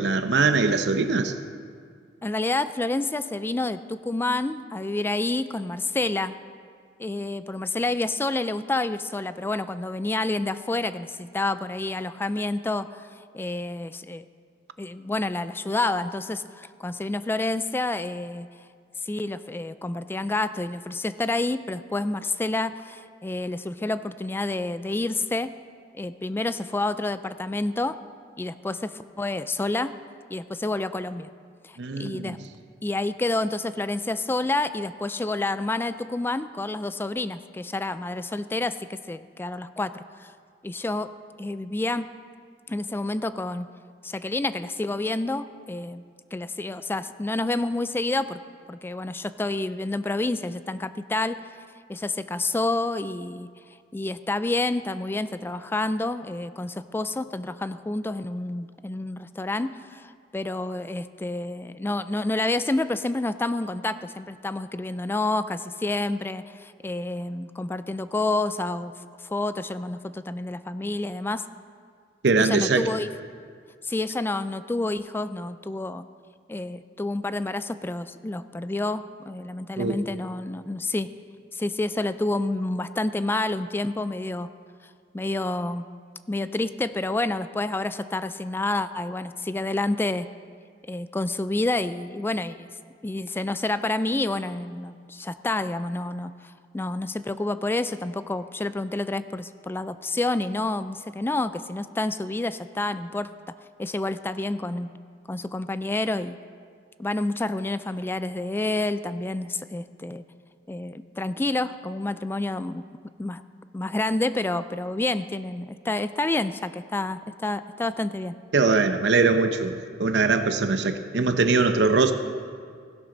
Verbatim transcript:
la hermana y las sobrinas? En realidad Florencia se vino de Tucumán a vivir ahí con Marcela, eh, porque Marcela vivía sola y le gustaba vivir sola, pero bueno, cuando venía alguien de afuera que necesitaba por ahí alojamiento, eh, eh, eh, bueno, la, la ayudaba. Entonces, cuando se vino a Florencia, eh, sí, lo, eh, compartían gastos y le ofreció estar ahí, pero después Marcela eh, le surgió la oportunidad de, de irse. Eh, primero se fue a otro departamento y después se fue sola y después se volvió a Colombia. Mm. Y, de, y ahí quedó entonces Florencia sola y después llegó la hermana de Tucumán con las dos sobrinas, que ella era madre soltera, así que se quedaron las cuatro. Y yo eh, vivía en ese momento con Jacqueline, que la sigo viendo, eh, que la sigo, o sea, no nos vemos muy seguido porque, porque bueno, yo estoy viviendo en provincia, ella está en capital, ella se casó y, y está bien, está muy bien, está trabajando eh, con su esposo, están trabajando juntos en un, en un restaurante, pero este, no, no, no la veo siempre, pero siempre nos estamos en contacto, siempre estamos escribiéndonos, casi siempre, eh, compartiendo cosas o fotos, yo le mando fotos también de la familia y demás. ¿Qué edad ella no tuvo hijos? Sí, ella no, no tuvo hijos, no tuvo, eh, tuvo un par de embarazos, pero los perdió, eh, lamentablemente, uh. no, no, no, sí, sí, sí, eso lo tuvo bastante mal un tiempo, medio, medio, medio triste, pero bueno, después ahora ya está resignada y bueno, sigue adelante eh, con su vida y, y bueno, y, y dice, no será para mí y bueno, no, ya está, digamos, no, no, no, no se preocupa por eso, tampoco, yo le pregunté la otra vez por, por la adopción y no, dice que no, que si no está en su vida ya está, no importa, ella igual está bien con, con su compañero y van a muchas reuniones familiares de él, también este, eh, tranquilos, como un matrimonio más, más grande, pero, pero bien, tienen, está, está bien, ya que está, está, está bastante bien. Qué bueno, me alegro mucho, es una gran persona, ya que hemos tenido nuestro rostro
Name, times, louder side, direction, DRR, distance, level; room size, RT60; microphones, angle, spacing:
voice 1, 0.0-1.3 31.8-32.4 72.2-72.9 79.8-80.0 118.5-122.1, right 4 dB, 80° right, 9 dB, 0.7 m, -22 dB
voice 2, 2.2-6.4 7.0-14.3 14.8-18.5 19.0-25.5 26.0-28.0 28.4-29.9 30.3-31.3 31.6-32.4 32.8-40.3 40.6-41.1 41.4-42.1 42.7-43.7 44.0-46.0 46.3-48.4 48.7-51.6 51.9-53.5 53.9-71.4 72.4-73.1 73.8-76.0 76.5-81.1 81.5-84.5 85.1-85.9 86.3-90.3 90.9-92.7 93.0-103.3 103.8-104.9 105.3-106.4 107.0-110.2 110.7-112.8 113.2-113.4 113.7-118.4, left 2 dB, 15° left, 13 dB, 0.3 m, -29 dB
16.5 x 11.0 x 3.9 m, 2.1 s
head